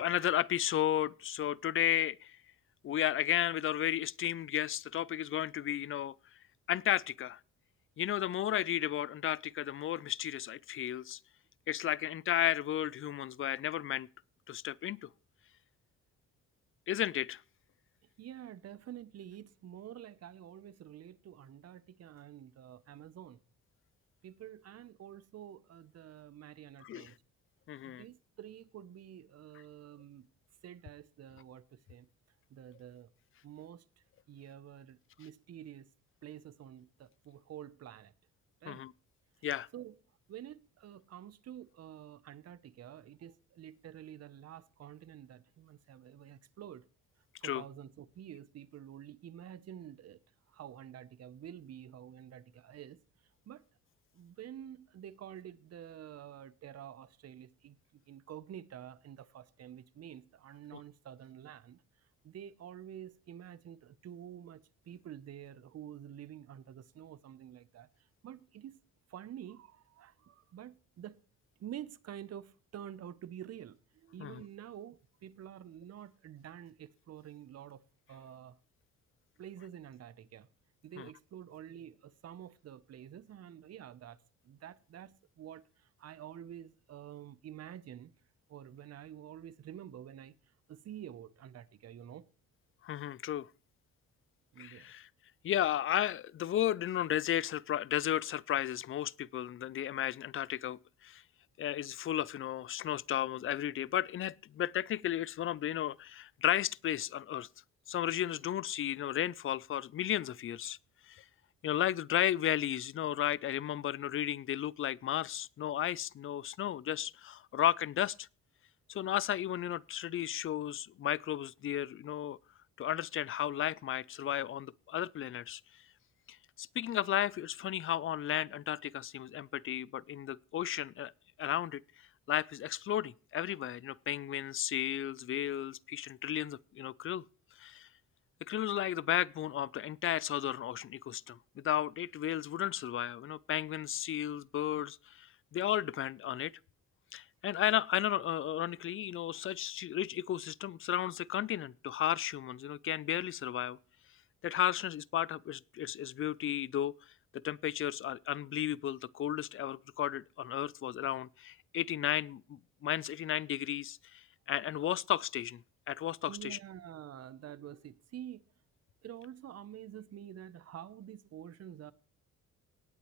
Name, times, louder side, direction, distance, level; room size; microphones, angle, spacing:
voice 1, 0.0-2.4 2.8-6.1 6.7-7.4 8.0-11.2 11.7-14.1 14.5-15.1 16.9-17.4 26.8-27.1 27.7-28.0 38.7-38.9 39.4-39.7 47.4-47.6 60.7-60.8 74.2-74.4 81.0-81.1 92.8-93.5 94.6-95.1 95.4-101.2 101.6-107.5 107.9-110.8 111.1-111.2 111.6-118.3 118.9-122.4 122.8-125.6 126.3-131.1 131.4-131.8 132.3-137.3 137.6-137.9 138.4-146.5 147.1-153.8 154.4-156.9 157.4-165.6 165.9-166.6, left 11 dB, 45° left, 0.4 m, -34 dB
voice 2, 18.2-23.4 24.2-27.2 27.8-30.3 30.6-32.1 32.5-33.1 33.4-33.8 34.3-35.9 36.2-38.1 38.6-38.8 39.7-40.0 40.3-46.8 47.4-50.2 50.5-53.0 53.5-53.6 54.1-61.8 62.2-67.9 68.2-68.8 69.1-71.2 71.6-78.6 79.4-80.5 80.8-84.2 84.4-88.1 88.5-90.3 90.7-92.2 94.5-94.9 166.3-168.4 169.0-171.9, right 10 dB, 55° right, 0.8 m, -49 dB
18.0 x 8.2 x 3.1 m
cardioid pair, 90°, 30 cm